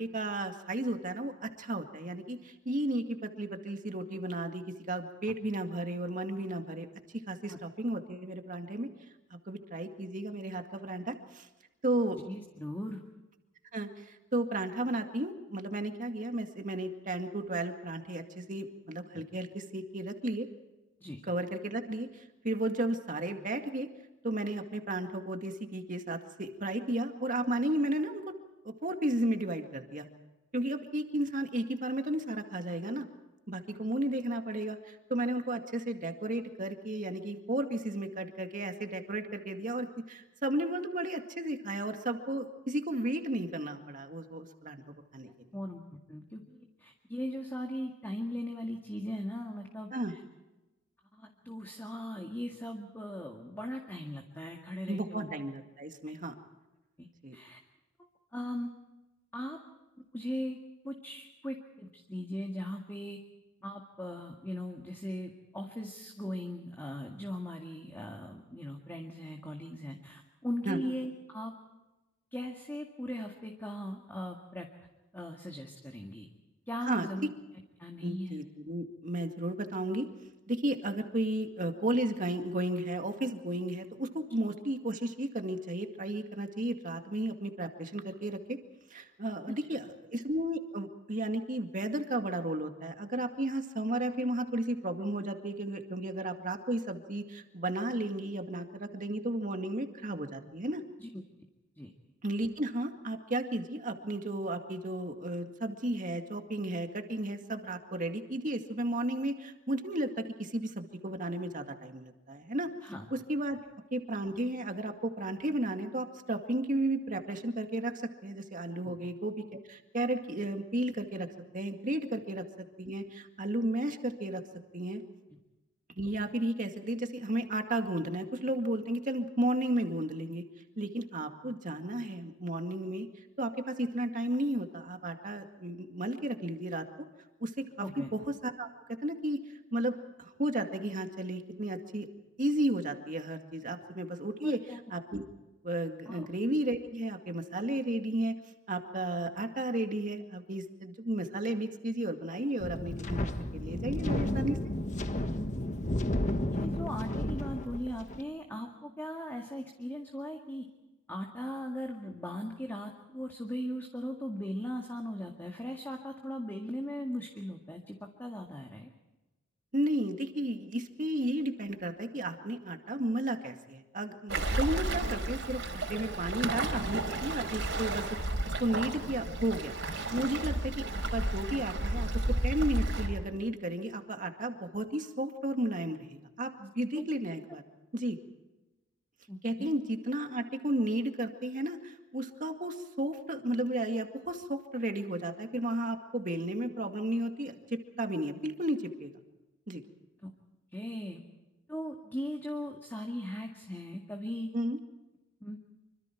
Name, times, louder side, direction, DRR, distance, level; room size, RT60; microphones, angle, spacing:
voice 1, 0.0-6.9 7.1-8.9 9.3-11.5 11.8-12.2 13.7-20.5 21.3-23.9 24.2-28.2 28.6-30.1 30.5-33.1 33.5-45.3 49.9-50.1 54.9-56.3 57.2-57.4 70.7-70.8 76.9-77.1 78.0-80.1 80.5-88.6 88.9-100.8 102.2-112.7 113.1-113.6 113.9-121.3 121.5-124.4 124.7-125.0 126.0-130.4 130.8-133.1 133.4-136.9 137.4-138.7 139.0-139.4 139.7-142.1 142.4-144.6 144.9-145.2 145.6-148.4 148.7-154.6 169.7-187.6 187.9-188.2 189.4-199.1 199.7-199.8 204.5-204.8, right 1 dB, 40° right, 6 dB, 2.1 m, -34 dB
voice 2, 12.2-13.0 19.2-19.3 21.0-21.2 45.5-50.2 51.1-55.3 57.0-57.1 57.3-57.6 58.3-58.7 59.3-59.6 60.1-60.6 60.8-63.2 63.6-71.5 72.3-74.7 75.1-76.3 76.7-77.3 77.8-78.4 101.0-101.1 101.8-101.9 112.8-113.1 118.8-119.0 137.8-138.1 144.4-144.8 146.1-146.3 156.5-160.7 161.1-168.9 187.0-187.1 189.3-189.7 200.7-201.2 201.7-204.5 205.4-205.6, equal, 10° left, 2 dB, 2.0 m, -39 dB
Wind, 152.6-158.2, left 1 dB, 40° left, 1.3 m, -32 dB
Waves surf, 174.3-183.1, right 2 dB, 70° right, 4.5 m, -32 dB
26.0 x 25.5 x 4.6 m, 1.0 s
head